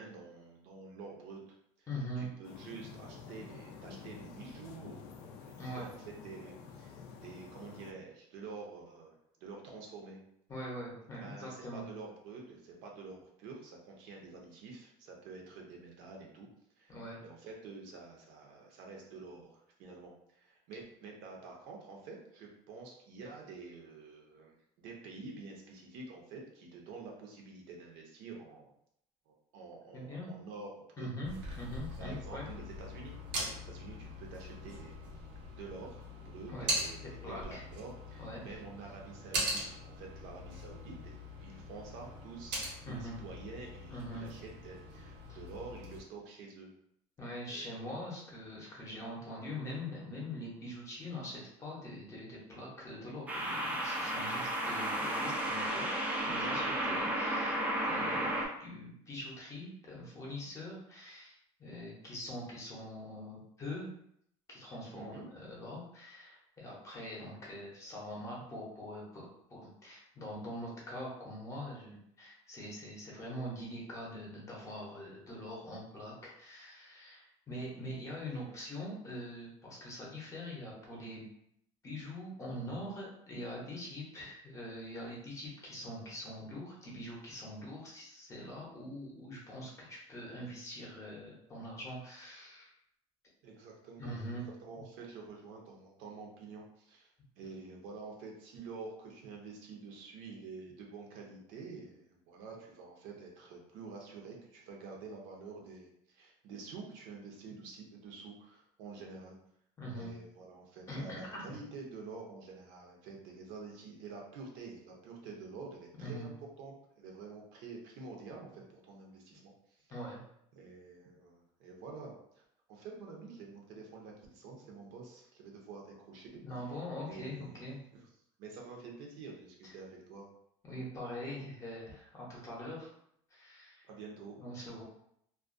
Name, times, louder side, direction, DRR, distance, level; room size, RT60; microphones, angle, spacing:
voice 1, 0.0-1.4 1.8-1.9 2.2-10.2 11.2-16.5 16.8-17.0 17.2-28.7 29.3-30.7 31.0-31.1 32.0-34.9 35.5-46.7 47.5-48.0 64.9-65.3 78.2-78.6 93.4-109.4 109.9-116.3 116.6-119.9 120.6-126.7 127.1-127.6 127.9-128.0 128.4-130.3 131.4-131.5 133.8-134.4, right 4 dB, 70° right, 0 dB, 0.7 m, -48 dB
voice 2, 1.9-2.3 5.6-5.9 10.5-11.8 16.9-17.2 29.9-30.3 31.0-32.5 36.5-36.7 37.2-37.6 38.2-38.4 42.8-43.2 43.9-44.3 47.2-55.9 56.2-63.9 64.5-81.3 81.8-92.7 94.0-94.5 109.8-110.1 110.9-111.6 116.0-116.3 119.9-120.2 126.4-127.8 129.6-129.7 130.7-132.9 133.3-133.9 134.4-134.8, equal, 20° left, -4 dB, 0.7 m, -43 dB
sound 1, 2.4-7.9, left 6 dB, 90° left, 0.4 m, -50 dB
cracker drop, 31.2-46.0, equal, 90° right, 1.0 m, -41 dB
sound 2, 49.3-49.6 53.3-58.5, right 1 dB, 10° right, 0.3 m, -33 dB
2.3 x 2.2 x 2.5 m, 0.72 s
cardioid pair, 150°, 15 cm